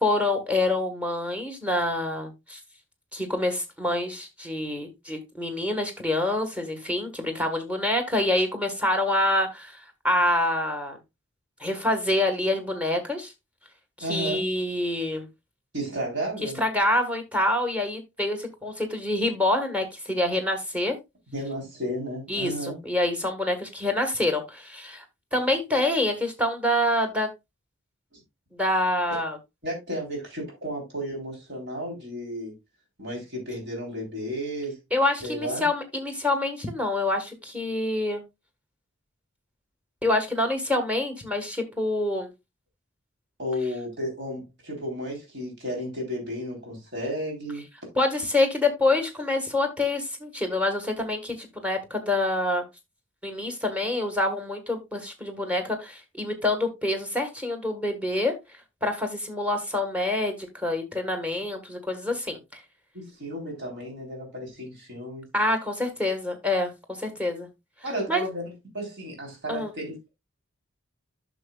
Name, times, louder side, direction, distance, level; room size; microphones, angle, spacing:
voice 1, 0.0-2.6 3.1-9.8 10.0-11.0 11.6-13.3 14.0-15.3 16.4-21.0 22.3-25.0 25.3-27.3 28.5-29.4 34.9-38.2 40.0-42.3 47.9-52.6 53.2-58.3 58.8-62.6 65.3-66.7 67.0-67.5 68.1-68.2 69.5-69.7, left 1 dB, 5° right, 1.5 m, -26 dB
voice 2, 14.0-14.5 15.7-16.6 21.3-22.8 28.1-28.2 29.6-32.6 33.0-34.8 35.2-35.6 43.4-47.6 62.9-65.3 67.8-70.1, equal, 55° right, 3.8 m, -33 dB
11.0 x 6.2 x 2.3 m
head